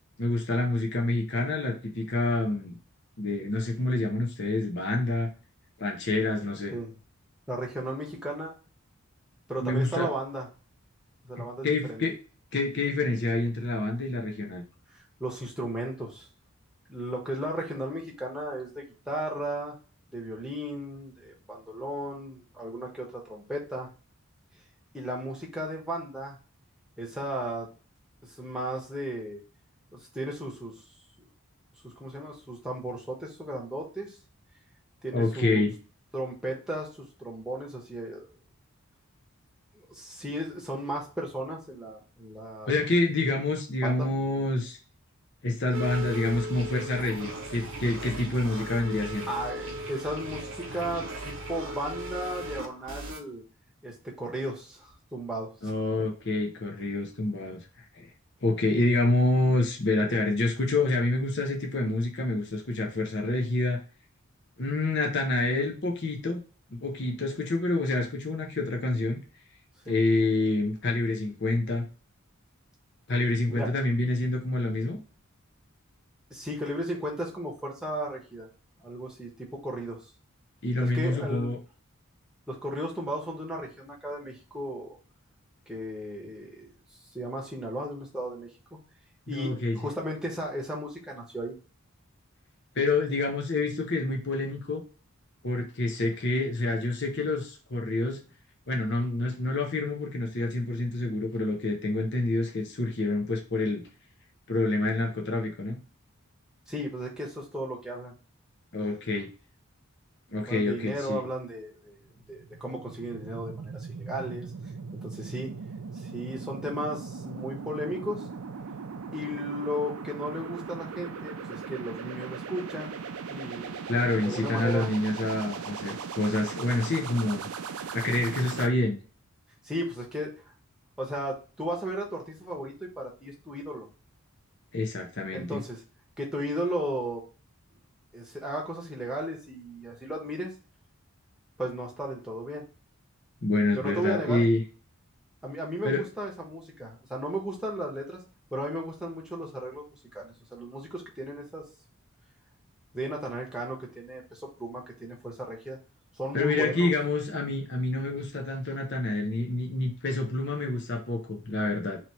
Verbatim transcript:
Me gusta la música mexicana, la típica mm, de, no sé cómo le llaman ustedes, banda, rancheras, no sé. Sí. La regional mexicana, pero Me también está la gusta. banda. O sea, la banda es ¿Qué, diferente. qué, qué, qué diferencia hay entre la banda y la regional? Los instrumentos. Lo que es la regional mexicana es de guitarra, de violín, de bandolón, alguna que otra trompeta. Y la música de banda, esa es más de, pues, tiene sus, sus, sus, ¿cómo se llama? Sus tamborzotes, sus grandotes, tiene Ok, sus trompetas, sus trombones, así, eh, sí es- son más personas en la, en la o sea que digamos, banda. digamos, estas bandas, digamos como Fuerza Regis, ¿qué, qué, qué tipo de música vendría siendo? Ah, esa música tipo banda, diagonal, este, corridos tumbados. Ok, corridos tumbados. Ok, y digamos, espérate, a ver, yo escucho, o sea, a mí me gusta ese tipo de música, me gusta escuchar Fuerza Régida, mm, Natanael, poquito, un poquito escucho, pero, o sea, escucho una que otra canción. Sí. Eh, Calibre cincuenta, Calibre cincuenta Mira, también viene siendo como lo mismo. sí, calibre cincuenta es como fuerza rígida, algo así, tipo corridos. Y lo Es mismo que el- supongo, los corridos tumbados son de una región acá de México que se llama Sinaloa, de un estado de México. no, ok, Y sí. justamente esa, esa música nació ahí. Pero digamos, he visto que es muy polémico porque sé que, o sea, yo sé que los corridos, bueno, no, no, es- no lo afirmo porque no estoy al cien por ciento seguro, pero lo que tengo entendido es que surgieron pues por el problema del narcotráfico, ¿no? Sí, pues es que eso es todo lo que hablan. Ok, ok, Hablan de ok, dinero, sí. hablan de, de- de- de cómo consiguen dinero de maneras ilegales. Entonces sí, sí, son temas muy polémicos. Y lo que no le gusta a la gente, pues es que los niños lo escuchan Claro, y de alguna incitan a los manera. niños a hacer cosas, bueno, sí, como a creer que eso está bien. Sí, pues es que, o sea, tú vas a ver a tu artista favorito y para ti es tu ídolo. Exactamente. Entonces, que tu ídolo es- haga cosas ilegales y así lo admires, pues no está del todo bien. Bueno, es Yo no te voy a verdad. negar, Y, a mí, a mí me pero, gusta esa música. O sea, no me gustan las letras, pero a mí me gustan mucho los arreglos musicales. O sea, los músicos que tienen esas, de Natanael Cano, que tiene Peso Pluma, que tiene Fuerza Regia, son pero muy mira que, buenos. digamos, a mí, a mí no me gusta tanto Natanael, ni, ni, ni Peso Pluma me gusta poco, la verdad.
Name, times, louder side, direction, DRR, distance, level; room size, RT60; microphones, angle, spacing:
voice 1, 0.2-2.8 3.2-5.3 5.8-6.7 9.6-10.1 11.4-12.1 12.5-14.6 35.1-35.7 42.7-44.8 45.4-49.3 55.6-57.6 57.9-58.1 58.4-63.8 64.6-66.4 66.7-69.2 69.9-71.9 73.1-75.0 80.6-81.6 89.3-89.8 92.8-94.8 95.4-98.2 98.7-103.8 104.5-105.8 108.7-109.3 110.3-111.2 123.9-127.5 127.9-129.0 134.7-135.6 143.4-144.6 145.8-146.0 156.3-162.0, left 2 dB, 50° left, 1 dB, 0.8 m, -27 dB
voice 2, 7.5-8.5 9.5-10.5 11.2-12.0 15.2-16.3 16.9-19.7 20.1-23.9 24.9-26.4 27.0-27.7 28.2-29.4 29.9-30.7 31.8-34.2 35.0-35.6 36.1-38.3 39.7-42.8 43.8-44.1 49.3-53.4 53.8-55.7 69.8-69.9 73.5-73.7 76.3-78.5 78.8-80.0 80.8-81.5 82.5-85.0 85.7-86.7 87.1-88.5 89.3-91.6 106.7-108.1 110.5-112.0 112.3-114.5 115.0-115.5 115.9-118.3 119.1-122.9 123.3-123.8 124.2-124.9 129.6-130.4 131.0-133.9 135.3-135.8 136.2-137.2 138.1-140.5 141.6-142.6 143.7-144.4 145.4-148.2 148.5-151.6 152.9-155.8 156.2-156.9, right 1 dB, 5° right, -3 dB, 0.9 m, -35 dB
sound 1, 45.7-53.2, right 1 dB, 60° right, 0.8 m, -37 dB
sound 2, 112.1-128.7, right 5 dB, 85° right, 0.4 m, -39 dB
3.0 x 3.0 x 4.2 m, 0.37 s
head